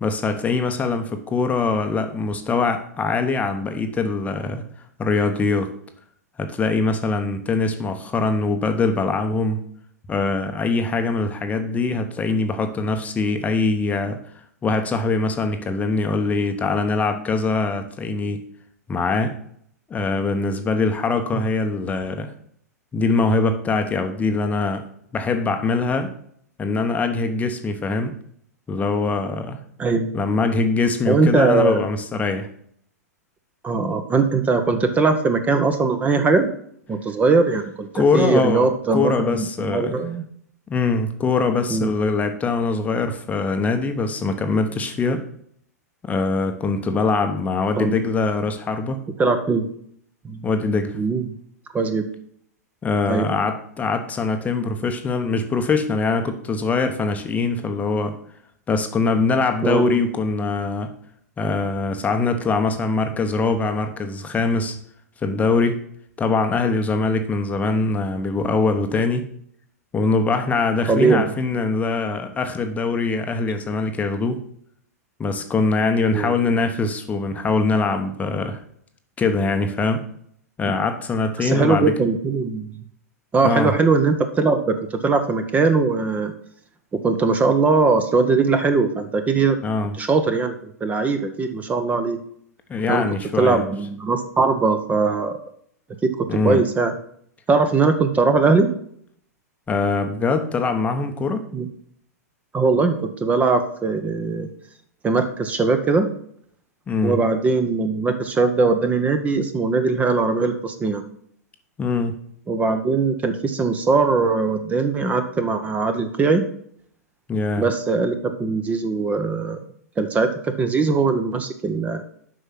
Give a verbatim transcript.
بس هتلاقيه مثلا في الكورة لا مستوى عالي عن بقية ال- الرياضيات. هتلاقي مثلا تنس مؤخرا وبادل بلعبهم. آه، أي حاجة من الحاجات دي هتلاقيني بحط نفسي. أي آه، واحد صاحبي مثلا يكلمني يقول لي تعالى نلعب كذا، هتلاقيني معاه. آه، بالنسبة لي الحركة هي ال- دي الموهبة بتاعتي، أو دي اللي أنا بحب أعملها، إن أنا أجهد جسمي، فاهم؟ اللي هو ايوه. لما اجهد جسمي طب انت وكده انا ببقى مستريح. اه اه انت انت كنت بتلعب في مكان اصلا اي حاجه وانت صغير؟ يعني كنت كورة في اه رياضه كورة مثلا بس. بره؟ امم كورة بس مم. اللي لعبتها وانا صغير في نادي، بس ما كملتش فيها. آه كنت بلعب مع وادي كنت دجلة راس حربة. بتلعب فين؟ وادي دجلة. مم. كويس جدا. آه، ايوه. قعدت قعدت سنتين بروفيشنال، مش بروفيشنال يعني، انا كنت صغير فناشئين، فاللي هو بس كنا بنلعب دوري، اه وكنا آه ساعات نطلع مثلا مركز رابع مركز خامس في الدوري. طبعا اهلي وزمالك من زمان آه، بيبقوا اول وتاني، ونبقى احنا داخلين طبيعي. عارفين ان ده اخر الدوري، يا اهلي يا زمالك ياخدوه. بس كنا يعني بنحاول مم. ننافس وبنحاول نلعب آه كده يعني، فاهم؟ آه، قعدت بس سنتين حلو وبعد جدا. كده. اه حلو اه حلو ان انت بتلعب، كنت بتلعب في مكان و... وكنت ما شاء الله، اصل وادي دجله حلو، فانت اكيد كنت اه شاطر يعني، كنت لعيب اكيد ما شاء الله عليك. وكمان يعني كنت بتلعب شوية. راس حربة، فاكيد كنت امم كويس يعني. تعرف ان انا كنت اروح الاهلي؟ آه بجد تلعب معاهم كورة؟ اه والله كنت بلعب في في مركز شباب كده، امم وبعدين من مركز الشباب ده وداني نادي اسمه نادي الهيئة العربية للتصنيع، امم وبعدين كان في سمسار وداني قعدت مع عادل القيعي. يا بس قال لي كابتن زيزو، آه، كان ساعتها كابتن زيزو هو اللي ماسك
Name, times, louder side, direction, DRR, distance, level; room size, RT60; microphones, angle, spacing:
voice 1, 0.0-4.6 5.0-5.7 6.4-9.6 10.1-14.2 14.6-18.4 18.9-19.3 19.9-22.3 22.9-24.8 25.1-26.1 26.6-28.1 28.7-29.6 30.1-32.5 37.9-40.0 40.7-45.2 46.0-49.0 50.4-50.9 52.8-58.2 58.7-60.9 61.4-64.8 65.2-65.8 66.2-69.3 69.9-74.4 75.2-78.6 79.2-80.0 80.6-81.9 83.4-83.7 89.6-89.9 92.7-93.7 96.3-96.6 99.7-101.4 106.9-107.2 111.8-112.1 117.3-117.7, left 3 dB, 15° left, 7 dB, 0.9 m, -22 dB
voice 2, 29.8-30.2 31.1-31.8 33.6-36.5 36.9-40.2 41.7-41.9 47.8-47.9 49.2-49.7 50.2-50.4 50.9-51.3 51.7-52.0 53.1-53.3 59.6-60.0 70.9-71.3 76.1-76.3 81.4-82.7 83.3-86.3 86.9-89.6 90.0-92.2 92.9-93.0 93.4-95.4 96.4-96.9 97.5-98.7 101.5-101.7 102.5-104.5 105.0-106.1 107.0-111.0 112.5-116.4 117.6-119.6 120.0-122.0, right 4 dB, 15° right, 8 dB, 0.9 m, -20 dB
8.1 x 5.6 x 5.8 m, 0.65 s
figure-of-eight pair, 105°, 9 cm